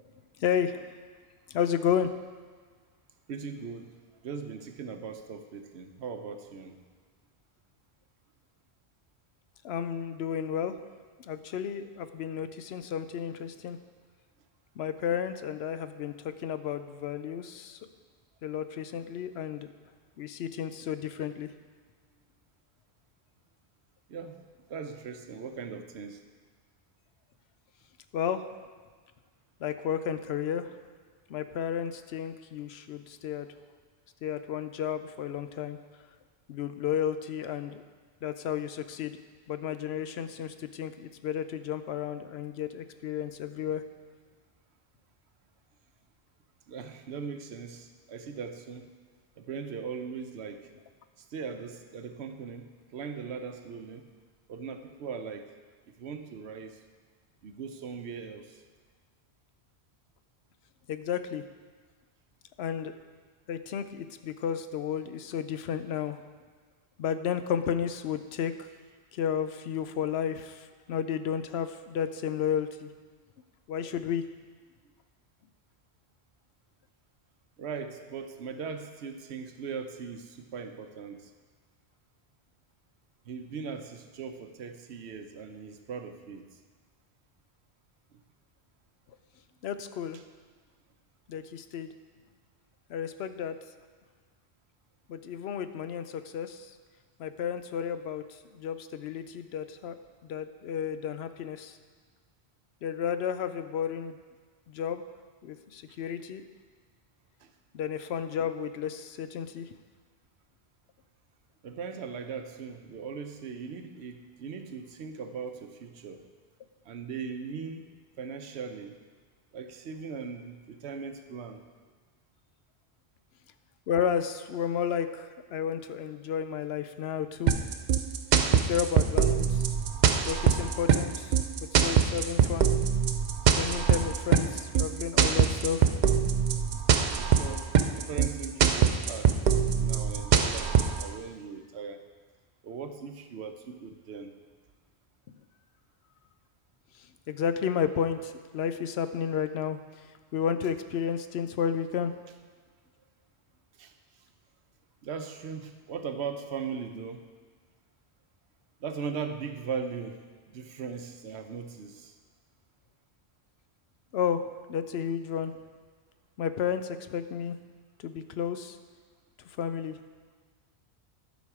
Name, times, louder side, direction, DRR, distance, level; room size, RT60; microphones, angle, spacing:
voice 1, 0.4-0.9 1.5-2.1 9.6-10.7 11.2-13.8 14.8-17.8 18.4-19.7 20.2-21.5 28.1-28.5 29.6-30.8 31.3-33.5 34.2-35.8 36.5-37.8 38.2-39.2 39.5-43.8 60.9-61.4 62.6-62.9 63.5-66.2 67.0-68.7 69.1-72.9 73.7-74.2 89.6-90.2 91.3-91.9 92.9-93.6 95.1-96.7 97.2-100.0 100.2-101.8 102.8-104.2 104.7-105.0 105.4-106.4 107.7-109.7 123.9-127.6 128.5-129.6 130.2-132.7 133.6-135.9 136.7-136.8 147.0-152.1 164.1-164.4 164.7-165.5 166.4-167.6 168.0-168.8 169.6-170.0, left 8 dB, 75° left, 11 dB, 0.8 m, -32 dB
voice 2, 3.3-3.9 4.2-6.8 24.1-24.4 24.7-26.2 46.7-48.9 49.4-50.7 51.3-54.0 54.5-55.5 56.0-56.8 57.4-58.6 77.6-81.3 83.3-86.5 111.6-116.3 116.8-117.9 118.2-119.0 119.5-121.6 137.1-137.7 137.9-139.3 139.8-142.0 142.6-144.3 153.8-153.9 155.0-157.3 158.8-160.2 160.5-162.1, right 6 dB, 85° right, 7 dB, 1.0 m, -39 dB
sound 1, 127.5-141.0, right 7 dB, 55° right, 0.6 m, -23 dB
12.0 x 6.3 x 4.8 m, 1.5 s
omnidirectional pair, 1.1 m